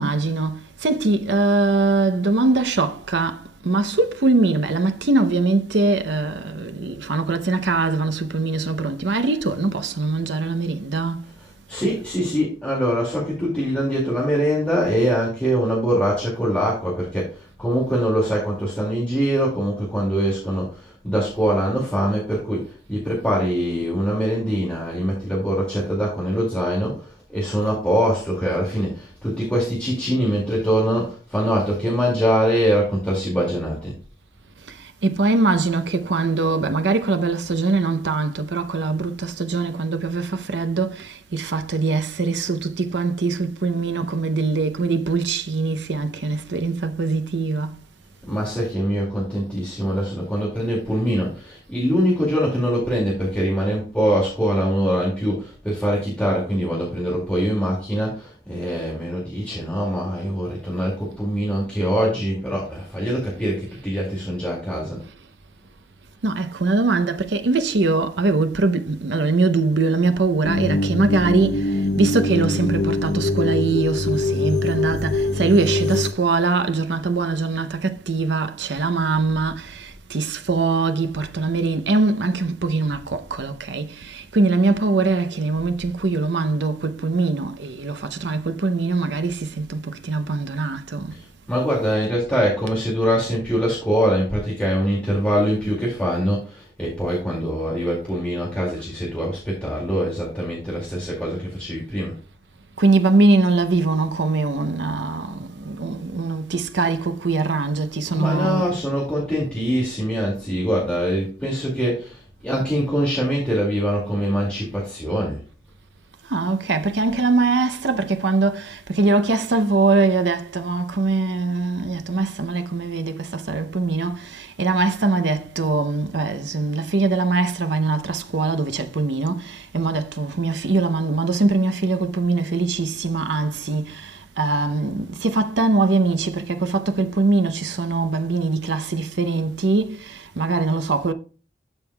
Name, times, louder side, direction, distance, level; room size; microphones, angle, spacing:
voice 1, 0.0-11.3 34.6-47.8 65.0-65.1 66.2-91.2 102.8-108.7 116.2-141.1, right 3 dB, 80° right, 0.7 m, -22 dB
voice 2, 11.4-33.9 48.3-65.0 91.1-102.1 108.1-115.4, equal, 5° left, 2.2 m, -23 dB
sound 1, 70.4-76.1, left 2 dB, 75° left, 0.8 m, -23 dB
12.5 x 5.4 x 2.3 m
head